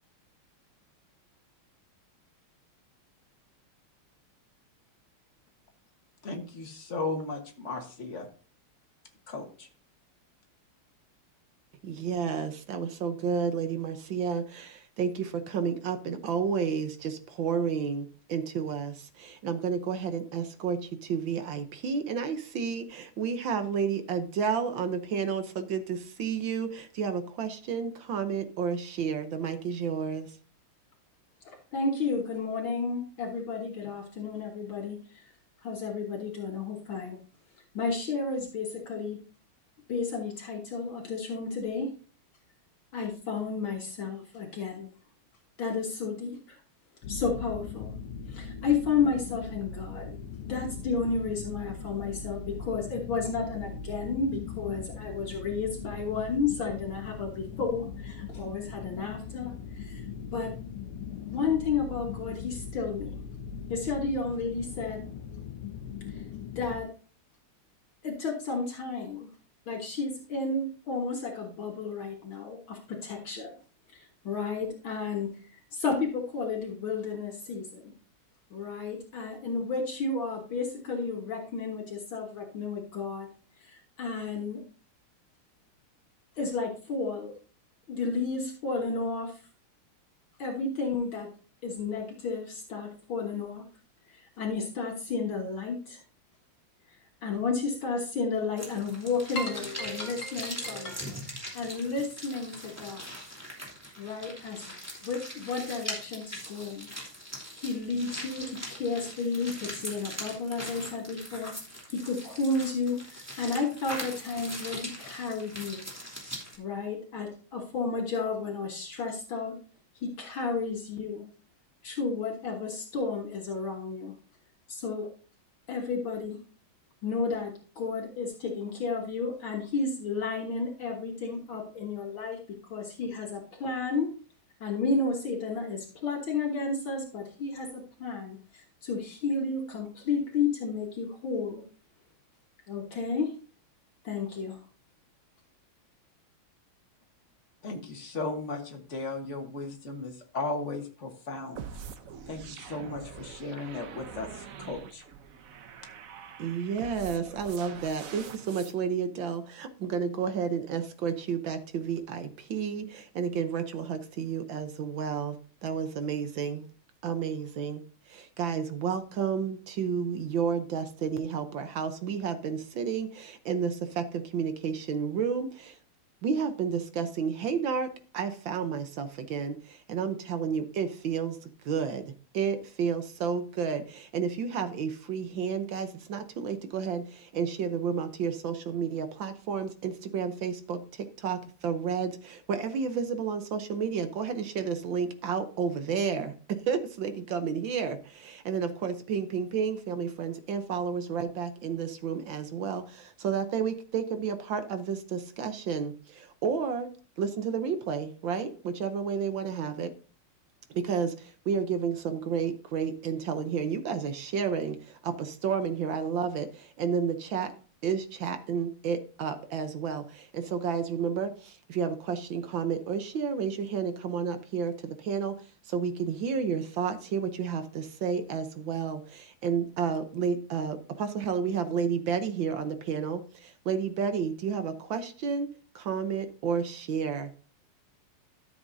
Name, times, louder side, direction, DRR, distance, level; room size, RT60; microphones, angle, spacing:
voice 1, 6.2-8.3 9.3-9.7 147.6-151.6 152.3-155.0, left 3 dB, 35° left, 4 dB, 1.5 m, -36 dB
voice 2, 11.8-30.3 156.4-165.4 165.6-166.7 167.0-175.8 176.2-196.3 196.7-206.9 207.2-209.9 210.7-217.5 217.8-225.3 225.7-235.5 235.7-237.4, right 6 dB, 65° right, 9 dB, 1.5 m, -31 dB
voice 3, 31.5-35.2 35.6-37.2 37.7-39.2 39.9-41.9 42.9-44.9 45.6-46.6 47.1-47.9 48.3-50.2 50.5-60.1 60.3-60.5 61.2-63.1 63.7-65.1 66.1-66.2 66.6-66.9 68.0-69.3 69.7-73.6 73.9-75.3 75.7-77.9 78.5-83.3 83.6-84.6 86.4-87.3 87.9-89.4 90.4-91.3 91.6-93.6 94.1-96.0 97.2-103.0 104.0-104.7 105.0-106.9 107.5-111.5 111.9-115.8 116.6-119.6 120.0-121.3 121.8-124.1 124.7-125.1 125.7-126.4 127.0-132.4 132.7-134.1 134.6-141.6 142.7-143.3 144.0-144.6, left 4 dB, 65° left, 0 dB, 2.1 m, -32 dB
sound 1, 47.0-66.8, left 6 dB, 90° left, 1.8 m, -40 dB
sound 2, 98.6-116.6, equal, 5° right, 2.6 m, -41 dB
sound 3, 151.5-158.7, right 7 dB, 85° right, 0.7 m, -44 dB
13.0 x 7.3 x 2.7 m, 0.39 s
omnidirectional pair, 2.4 m